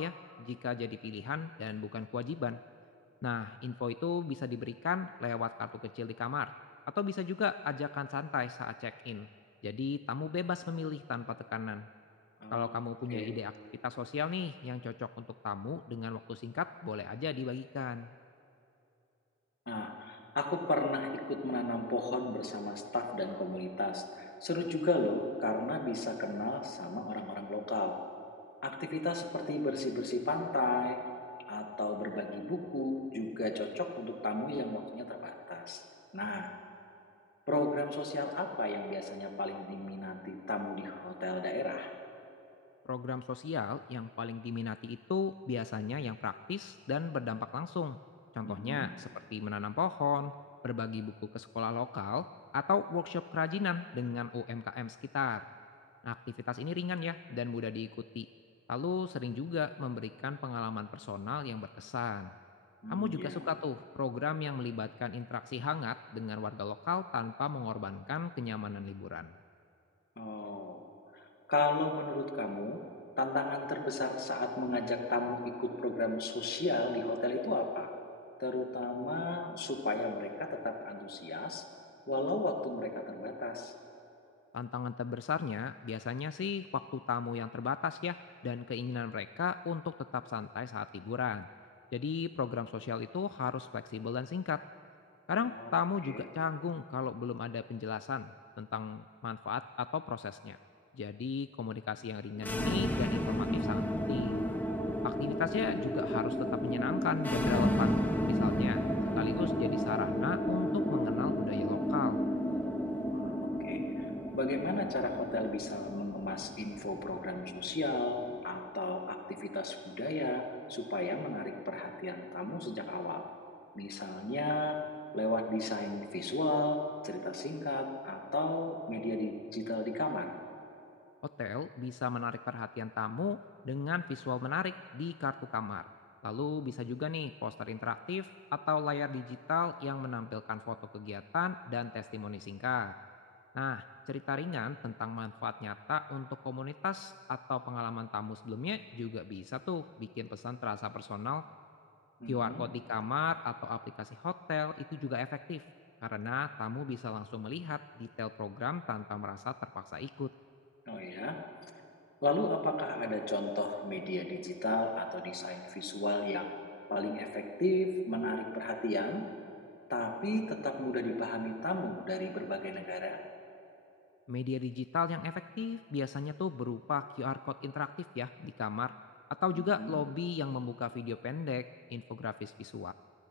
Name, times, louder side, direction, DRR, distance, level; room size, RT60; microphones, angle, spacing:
voice 1, 0.0-2.6 3.2-6.5 7.0-9.3 9.6-11.9 12.5-13.5 13.8-18.1 42.9-48.0 48.3-50.3 50.6-52.3 52.5-55.5 56.0-57.9 58.1-58.3 58.7-62.3 62.9-69.3 84.5-91.5 91.9-94.6 95.3-100.6 100.9-104.4 105.0-108.0 108.3-108.8 109.1-112.2 131.2-135.9 136.2-142.9 143.5-151.4 152.3-155.6 156.0-160.3 174.3-178.9 179.3-182.9, left 6 dB, 80° left, 14 dB, 0.4 m, -35 dB
voice 2, 19.7-27.9 28.6-31.0 31.5-35.8 36.1-36.5 37.5-41.9 48.4-48.9 62.8-63.4 70.2-70.8 71.1-72.8 73.2-77.9 78.4-81.6 82.1-83.7 95.5-95.7 96.1-96.2 113.0-118.2 118.4-120.4 120.7-123.3 123.7-124.8 125.1-130.3 152.2-152.6 160.9-161.4 162.2-169.2 169.9-173.2 179.8-180.0, left 2 dB, 50° left, 5 dB, 1.7 m, -34 dB
sound 1, 102.4-118.4, equal, 10° left, 1.1 m, -33 dB
25.5 x 20.5 x 5.6 m, 2.9 s
head